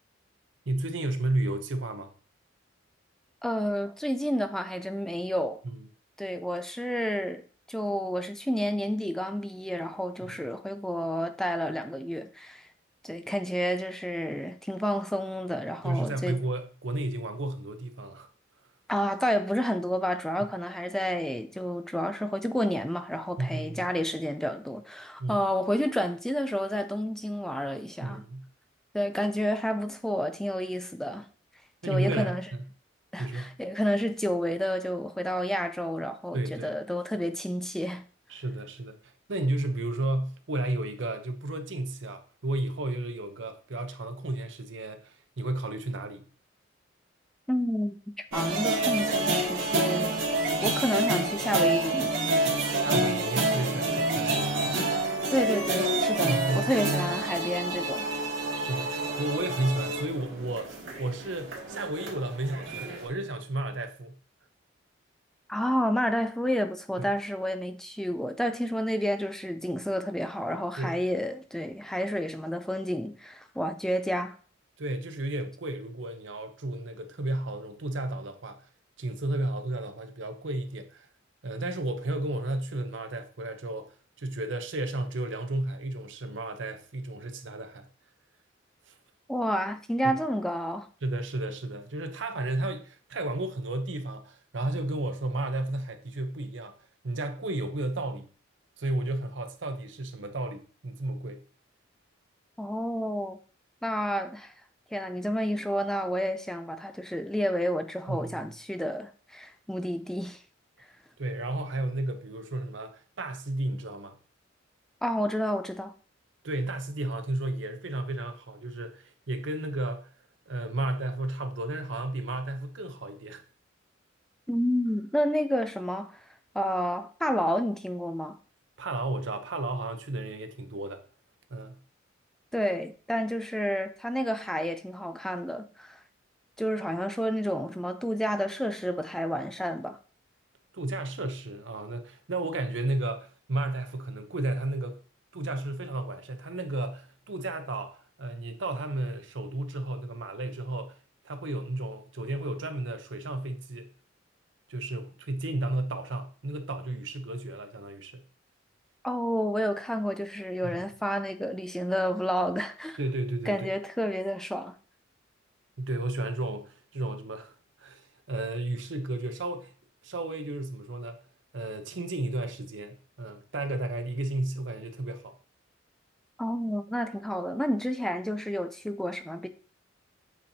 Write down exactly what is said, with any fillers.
你最近有什么旅游计划吗？呃，最近的话还真没有。嗯对，我是就我是去年年底刚毕业，然后就嗯，是回国待了两个月，对，感觉就是挺放松的。然就是在回后最国国内已经玩过很多地方了。啊，倒也不是很多吧，主要可能还是在就主要是回去过年嘛，然后陪家嗯里时间比较多。呃，嗯我回去转机的时候在东京玩了一下，嗯，对，感觉还不错，挺有意思的。就那你未来，也可能是。嗯，你说，也可能是久违的就回到亚洲，然后觉对对，得都特别亲切。是的，是的。那你就是比如说未来有一个，就不说近期啊，如果以后就是有个比较长的空闲时间，你会考虑去哪里？嗯，长的空闲时间，我可能想去夏威夷。夏威夷，你也特别喜欢去海边。对对对，是的，我特别喜欢海边这种。是的，我我也很喜欢，所以我我我是夏威夷我倒没想去，我是想去马尔代夫。啊，马尔代夫也不错，但对是我也没去过。但听说那边就是景色特别好，然后海对。也对，海水什么的风景，哇，绝佳。对，就是有点贵。如果你要住那个特别好的那种度假岛的话，景色特别好的度假岛的话就比较贵一点。呃，但是我朋友跟我说，他去了马尔代夫回来之后，就觉得世界上只有两种海，一种是马尔代夫，一种是其他的海。哇，评价这么高。是的，是的，是的，就是他，反正他他也玩过很多地方，然后他就跟我说，马尔代夫的海的确不一样，人家贵有贵的道理，所以我就很好奇，到底是什么道理，你这么贵？哦，那天呐，你这么一说，那我也想把它就是列为我之后想嗯。去的目的地。对，然后还有那个，比如说什么大溪地，你知道吗？啊，我知道，我知道。对，大溪地好像听说也是非常非常好，就是也跟那个呃马尔代夫差不多，但是好像比马尔代夫更好一点。嗯，那那个什么，呃，帕劳你听过吗？帕劳我知道，帕劳好像去的人也挺多的。嗯，对，但就是它那个海也挺好看的，就是好像说那种什么度假的设施不太完善吧。度假设施啊，那那我感觉那个马尔代夫可能贵在它那个度假设施非常的完善，它那个度假岛，呃，你到他们首都之后，那个马累之后，它会有那种酒店会有专门的水上飞机，就是会接你到那个岛上，那个岛就与世隔绝了，相当于是。哦，我有看过，就是有人嗯，发那个旅行的 vlog，对对对对感觉对。特别的爽。对，我喜欢这种这种什么，呃，与世隔绝，稍微稍微就是怎么说呢，呃，清静一段时间，嗯，待个大概一个星期，我感觉就特别好。哦，那挺好的。那你之前就是有去过什么比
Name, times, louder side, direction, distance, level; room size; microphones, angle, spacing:
voice 1, 0.7-2.1 5.6-5.9 10.3-10.4 15.8-18.3 23.4-23.9 25.2-25.4 28.0-28.5 31.8-32.6 33.2-33.5 36.3-36.8 38.3-39.0 39.3-46.2 52.7-54.8 56.2-56.7 58.5-64.2 67.0-67.1 70.8-71.0 74.8-78.7 79.0-81.1 81.4-87.9 88.9-89.0 90.0-90.2 91.0-96.7 97.0-98.3 98.8-101.4 108.1-108.5 111.2-114.2 116.4-120.1 120.5-123.4 128.8-131.0 131.5-131.8 140.7-145.0 145.3-151.0 151.2-153.9 154.7-158.2 160.6-160.8 163.0-163.7 165.8-169.7 170.0-171.2 171.5-175.3, right 2 dB, 70° right, 0.8 m, -33 dB
voice 2, 3.4-5.6 6.2-7.4 7.7-12.7 13.0-16.4 18.9-28.2 28.9-31.3 31.9-32.5 33.1-38.0 47.5-50.1 50.6-52.1 55.3-58.1 65.5-74.4 89.3-90.9 102.6-103.4 103.8-104.5 104.9-110.4 115.0-115.9 124.5-126.1 126.5-128.4 132.5-136.0 136.6-140.0 159.0-163.0 163.5-164.7 176.4-179.5, equal, 5° left, 0.3 m, -30 dB
sound 1, 48.3-63.1, right 2 dB, 90° right, 2.0 m, -28 dB
8.1 x 4.4 x 2.7 m
head